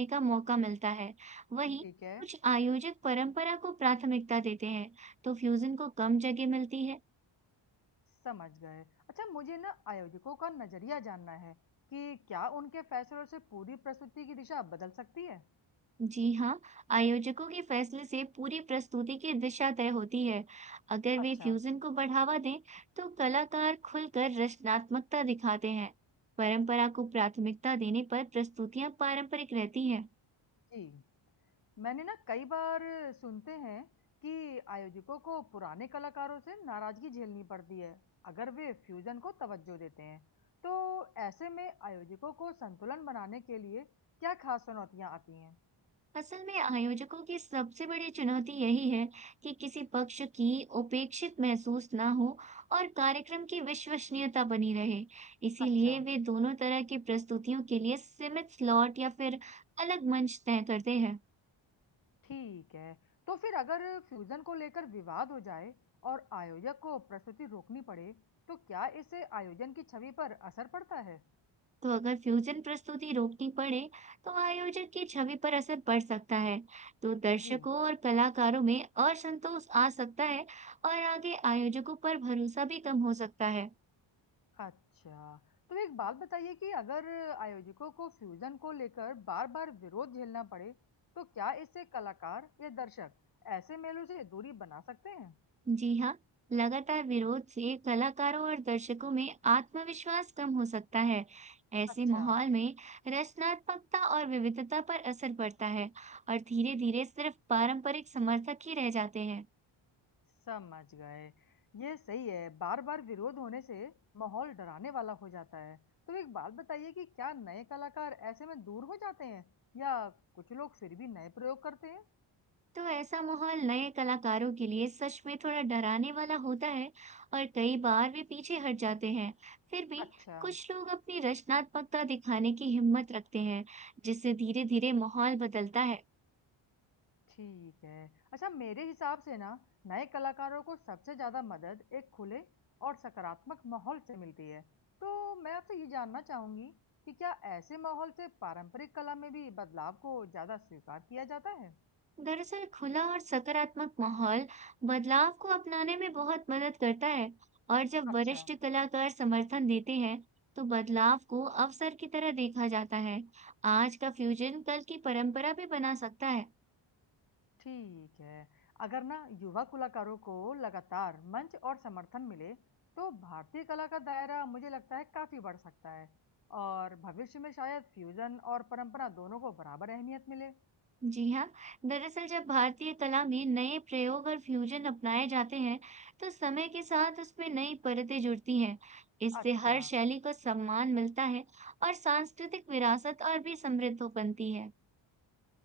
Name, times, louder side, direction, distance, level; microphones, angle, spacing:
voice 1, 0.0-1.8 2.2-7.0 16.0-25.9 26.4-30.1 46.1-61.2 71.8-83.7 95.7-96.2 96.5-109.5 122.8-130.0 130.4-136.0 152.2-157.3 157.7-160.2 160.6-166.5 181.0-194.7, right 5 dB, 15° right, 0.5 m, -33 dB
voice 2, 1.8-2.3 8.2-8.9 9.2-11.6 11.9-15.4 21.2-21.6 30.7-31.0 31.8-33.9 34.2-40.2 40.6-43.9 44.2-45.6 55.6-56.0 62.2-63.0 63.3-65.8 66.0-68.2 68.5-71.2 77.4-77.7 84.6-84.8 85.0-85.4 85.7-90.8 91.2-93.1 93.4-95.3 101.9-102.4 110.5-111.3 111.7-115.8 116.1-119.5 119.7-122.0 130.0-130.6 137.3-142.5 142.8-144.6 145.0-146.7 147.1-151.7 158.3-158.5 167.6-168.5 168.8-172.6 173.0-176.1 176.5-180.6 189.3-189.9, left 8 dB, 45° left, 1.9 m, -41 dB
wide cardioid pair, 145°, 49 cm